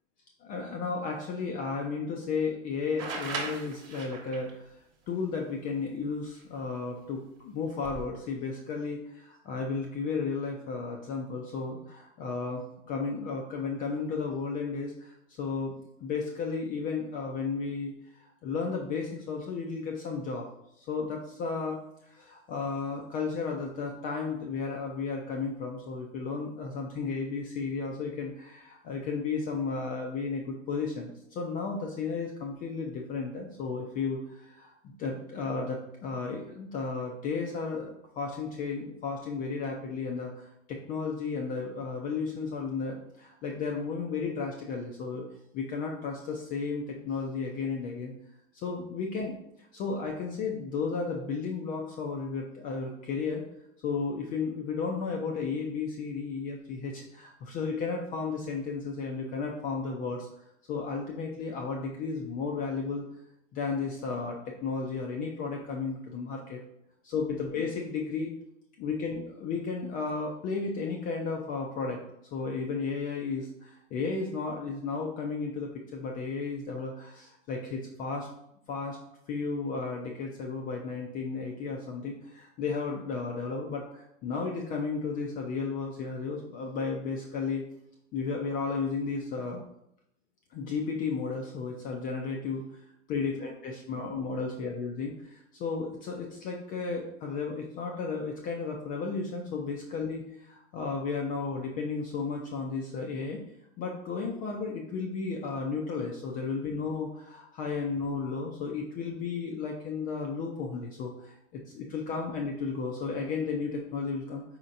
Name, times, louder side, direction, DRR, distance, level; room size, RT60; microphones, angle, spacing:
voice 1, 0.4-4.7 5.1-20.5 20.8-45.3 45.5-48.1 48.5-53.4 53.8-60.3 60.7-63.0 63.5-66.6 67.0-68.3 68.8-72.0 72.3-78.3 78.7-79.0 79.3-87.6 88.1-89.6 90.5-92.8 93.1-103.4 103.8-114.4, left 4 dB, 25° left, 1 dB, 0.3 m, -34 dB
sound 1, 3.0-4.5 6.4-6.5 7.7-8.1, right 4 dB, 40° right, 1.1 m, -37 dB
4.2 x 4.2 x 2.5 m, 0.78 s
hypercardioid pair, 95°, 39 cm